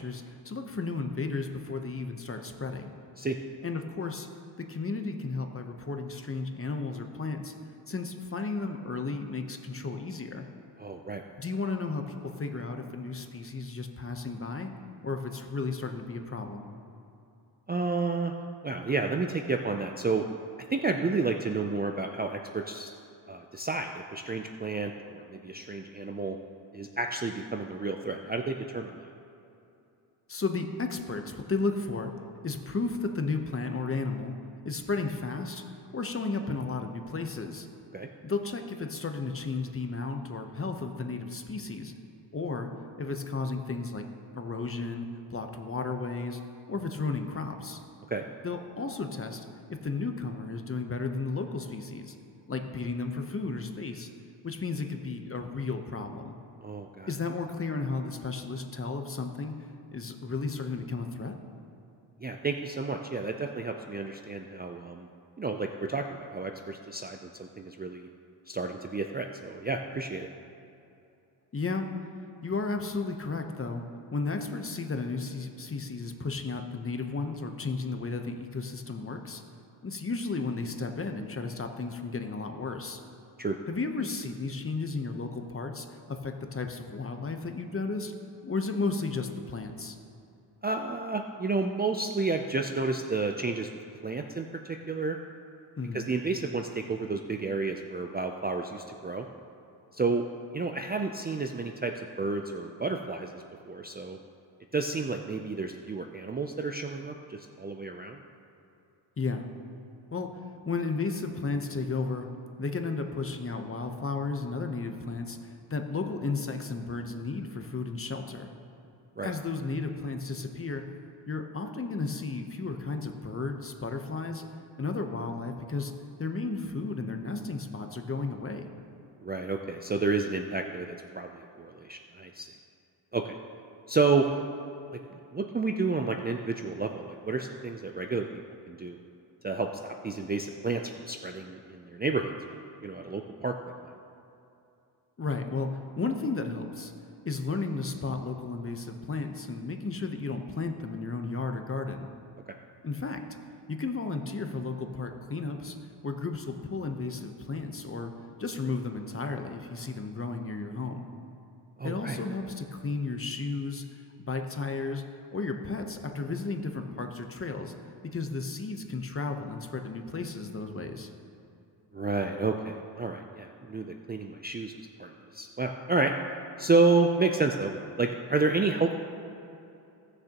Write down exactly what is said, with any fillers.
to look for new invaders before they even start spreading. See? And of course, the community can help by reporting strange animals or plants, since finding them early makes control easier. Oh, right. Do you want to know how people figure out if a new species is just passing by, or if it's really starting to be a problem? Uh, wow, yeah, let me take you up on that. So I think I'd really like to know more about how experts uh, decide if a strange plant or maybe a strange animal is actually becoming a real threat. How do they determine that? So the experts, what they look for is proof that the new plant or animal is spreading fast or showing up in a lot of new places. Okay. They'll check if it's starting to change the amount or health of the native species, or if it's causing things like erosion, blocked waterways, or if it's ruining crops. Okay. They'll also test if the newcomer is doing better than the local species, like beating them for food or space, which means it could be a real problem. Oh, God. Is that more clear on how the specialists tell if something is really starting to become a threat? Yeah, thank you so much. Yeah, that definitely helps me understand how, um, you know, like we're talking about, how experts decide when something is really starting to be a threat. So, yeah, appreciate it. Yeah, you are absolutely correct, though. When the experts see that a new se- species is pushing out the native ones or changing the way that the ecosystem works, it's usually when they step in and try to stop things from getting a lot worse. True. Have you ever seen these changes in your local parks affect the types of wildlife that you've noticed, or is it mostly just the plants? Uh, you know, mostly I've just noticed the changes with plants in particular, because the invasive ones take over those big areas where wildflowers used to grow. So, you know, I haven't seen as many types of birds or butterflies as before, so it does seem like maybe there's fewer animals that are showing up just all the way around. Yeah. Well, when invasive plants take over, they can end up pushing out wildflowers and other native plants that local insects and birds need for food and shelter. Right. As those native plants disappear, you're often going to see fewer kinds of birds, butterflies, and other wildlife because their main food and their nesting spots are going away. Right, okay. So there is an impact there that's probably a correlation. I see. Okay. So, like, what can we do on like an individual level? Like, what are some things that regular people can do to help stop these invasive plants from spreading in their neighborhoods, or, you know, at a local park like that? Right. Well, one thing that helps is learning to spot local invasive plants and making sure that you don't plant them in your own yard or garden. Okay. In fact, you can volunteer for local park cleanups where groups will pull invasive plants or just remove them entirely if you see them growing near your home. It All right. also helps to clean your shoes, bike tires, or your pets after visiting different parks or trails because the seeds can travel and spread to new places those ways. Right. Okay. All right. Yeah. I knew that cleaning my shoes was part of this. Wow. All right. So makes sense though. Like, are there any help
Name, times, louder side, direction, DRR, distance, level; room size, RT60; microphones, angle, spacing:
voice 1, 0.0-2.9 3.6-4.3 4.6-7.5 7.9-10.4 11.4-14.7 15.0-16.7 30.3-32.1 32.4-34.3 34.6-35.6 35.9-37.7 38.2-41.9 42.3-42.7 43.0-44.0 44.3-46.4 46.7-47.8 48.4-52.1 52.5-54.1 54.4-56.3 57.1-59.5 59.9-61.3 71.5-71.9 72.4-73.8 74.1-79.4 79.8-83.0 83.7-88.1 88.4-90.0 95.8-96.1 109.2-109.5 110.1-110.3 110.7-112.3 112.6-118.5 119.2-120.8 121.3-124.4 124.8-125.9 126.2-128.7 145.2-146.9 147.2-152.1 152.8-153.2 153.7-155.8 156.0-158.1 158.4-161.1 161.8-165.0 165.3-167.7 168.0-171.1, left 4 dB, 25° left, 5 dB, 0.9 m, -33 dB
voice 2, 10.8-11.2 17.7-18.3 18.6-20.2 20.7-22.9 23.3-26.4 26.7-29.1 37.9-38.1 48.1-48.2 56.6-57.1 62.2-65.1 65.4-68.1 68.5-70.3 83.4-83.6 90.6-93.7 94.0-95.2 95.9-99.3 99.9-100.2 100.5-104.2 104.7-108.2 119.2-119.3 129.2-132.5 133.1-133.4 133.9-134.4 135.1-138.3 138.7-139.0 139.4-142.3 142.6-143.5 143.8-143.9 161.8-162.2 171.9-174.7 175.0-176.1 176.6-177.7 178.0-178.9, right 3 dB, 20° right, 4 dB, 0.4 m, -30 dB
17.0 x 6.6 x 2.9 m, 2.7 s
cardioid pair, 80°, 49 cm